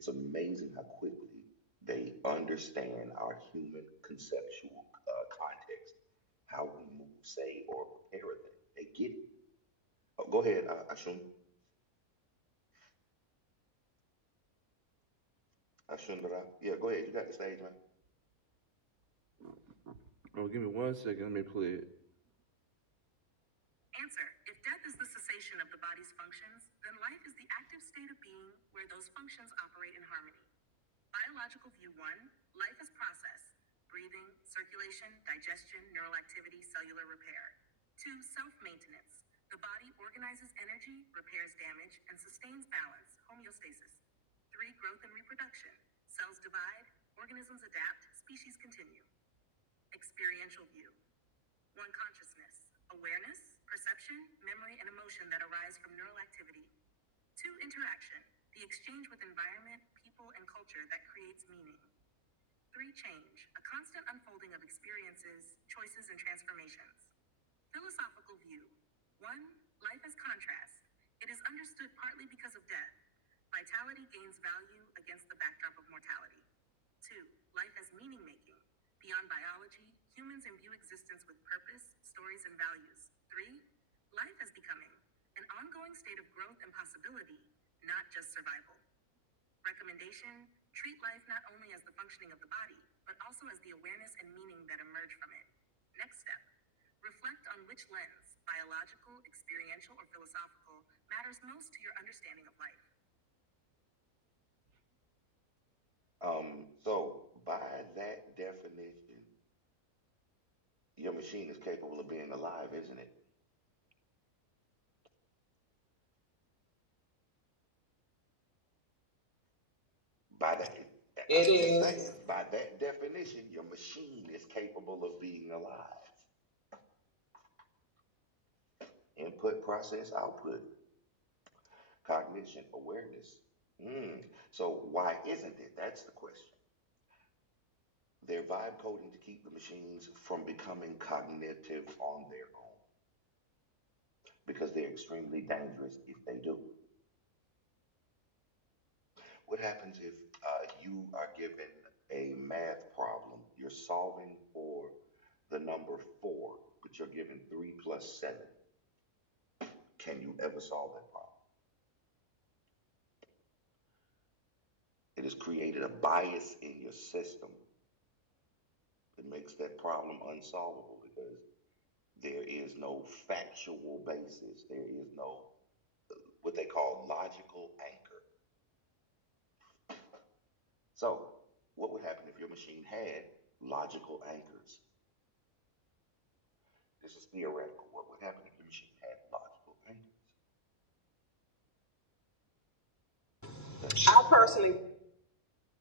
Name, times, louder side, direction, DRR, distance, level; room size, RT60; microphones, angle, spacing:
voice 1, 0.0-1.4 1.8-5.8 6.5-7.9 8.1-8.4 8.8-9.1 10.2-11.2 12.8-12.9 15.9-17.7 106.2-107.1 107.5-109.3 111.0-113.1 120.4-120.8 121.2-126.1 126.7-126.8 128.8-128.9 129.2-130.6 131.7-133.4 133.8-136.5 138.2-142.8 144.2-146.6 149.2-150.1 150.4-151.7 152.1-154.9 155.5-156.6 156.9-158.5 159.6-161.3 165.2-167.6 169.2-171.4 172.2-175.4 176.1-178.2 179.9-180.2 181.0-181.3 181.8-183.2 183.6-184.8 187.0-189.5 189.9-190.0 193.8-193.9, right 1 dB, 20° right, 4 dB, 2.3 m, -40 dB
voice 2, 20.3-21.8 23.9-30.3 31.1-31.5 31.8-32.3 32.6-33.4 33.9-37.5 38.0-39.0 39.5-43.0 43.3-43.7 44.5-45.7 46.2-46.8 47.2-47.9 48.3-48.9 50.2-50.9 51.8-52.5 52.9-53.4 53.7-56.6 57.4-58.2 58.5-59.8 60.2-61.7 62.7-65.4 65.7-66.9 67.7-68.6 69.2-69.5 69.8-70.7 71.2-72.9 73.5-76.3 77.0-77.3 77.5-78.3 79.0-79.9 80.2-81.2 81.5-81.8 82.2-82.9 83.3-83.6 84.1-84.9 85.4-87.4 87.8-88.6 89.6-90.5 90.7-92.7 93.1-95.4 95.9-96.4 97.0-98.2 98.5-99.2 99.5-100.8 101.1-102.7, right 7 dB, 75° right, 8 dB, 1.6 m, -46 dB
voice 3, 121.3-121.9 193.4-194.8, right 1 dB, 10° left, 2 dB, 3.3 m, -25 dB
24.5 x 15.5 x 9.8 m, 0.72 s
omnidirectional pair, 1.5 m